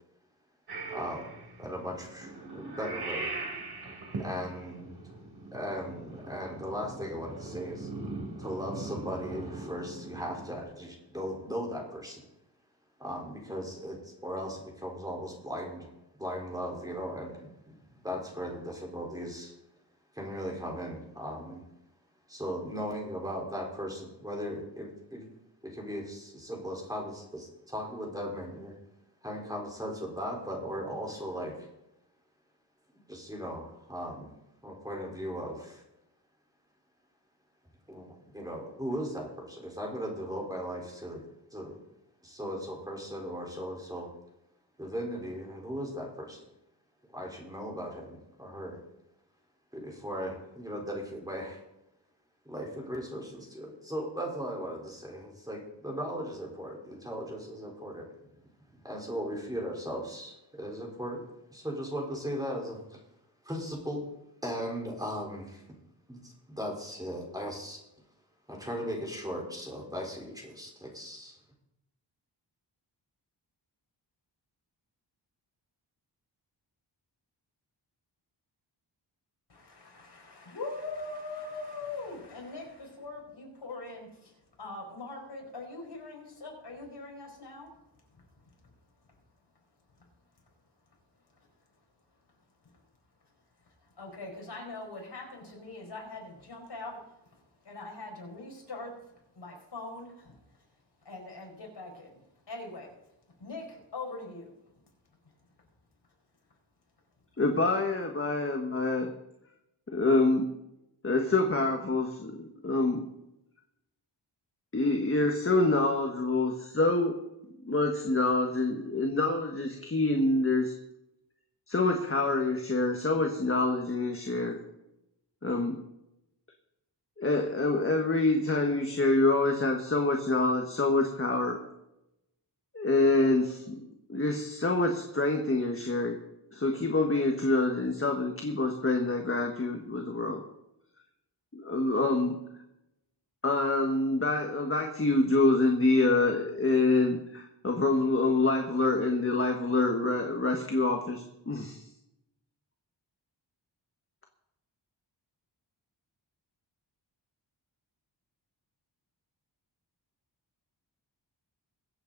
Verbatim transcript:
um, and a bunch of better women. And and and the last thing I want to say is to love somebody first. You have to actually know, know that person, um, because it's or else it becomes almost blind blind love, you know, and that's where the difficulties can really come in. Um, so knowing about that person, whether it, it, it can be as simple as common as talking with them and having common sense with that, but or also like just, you know, um, from a point of view of, you know, who is that person? If I'm going to devote my life to, to so-and-so person or so-and-so divinity, who is that person? I should know about him or her before I, you know, dedicate my life and resources to it. So that's all I wanted to say. It's like the knowledge is important, the intelligence is important, and so what we feed ourselves is important. So I just wanted to say that as a principle, and um, that's it. I guess I'm trying to make it short, so I see you, Chase. Thanks. Uh, Margaret, are you hearing stuff? Are you hearing us now? Okay, because I know what happened to me is I had to jump out and I had to restart my phone and, and get back in. Anyway, Nick, over to you. Abaya, Abaya, Abaya. Um, that's so powerful. Um, You're so knowledgeable, so much knowledge, and knowledge is key, and there's so much power in your share, so much knowledge in your share. Um, every time you share, you always have so much knowledge, so much power, and there's so much strength in your share. So keep on being true to yourself and keep on spreading that gratitude with the world. Um, Um, back uh, back to you, Jules, in the uh, in uh, from uh, Life Alert and the Life Alert re- Rescue Office.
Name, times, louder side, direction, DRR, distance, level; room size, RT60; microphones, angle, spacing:
Purr / Meow, 0.7-10.6, right 3 dB, 60° right, 3.1 m, -41 dB
voice 1, 0.9-1.2 1.6-3.3 4.2-5.0 5.5-7.9 8.4-12.2 13.0-15.9 16.2-17.4 17.7-17.8 18.0-19.5 20.1-21.6 22.3-25.2 25.6-28.8 29.2-31.6 33.1-34.3 34.6-35.8 37.9-41.2 41.5-41.8 42.2-44.1 44.8-46.4 47.1-48.8 49.7-51.6 52.5-58.1 58.7-61.2 61.5-63.0 63.4-64.0 64.4-65.8 66.1-67.8 68.5-71.4, equal, 10° right, -1 dB, 4.2 m, -37 dB
voice 2, 79.5-87.7 88.1-88.7 89.0-89.2 89.9-90.1 91.3-91.5 93.6-100.7 101.0-102.9 103.4-104.5 105.2-105.3, left 3 dB, 65° left, 0 dB, 4.9 m, -42 dB
voice 3, 107.4-109.1 109.9-110.5 111.0-113.1 114.7-117.2 117.6-120.7 121.7-124.6 125.4-125.8 127.2-131.6 132.7-133.8 134.1-136.2 136.5-140.4 141.5-142.4 143.4-151.8, left 2 dB, 30° left, 2 dB, 1.5 m, -26 dB
22.5 x 8.5 x 4.0 m, 0.86 s
wide cardioid pair, 120°, 44 cm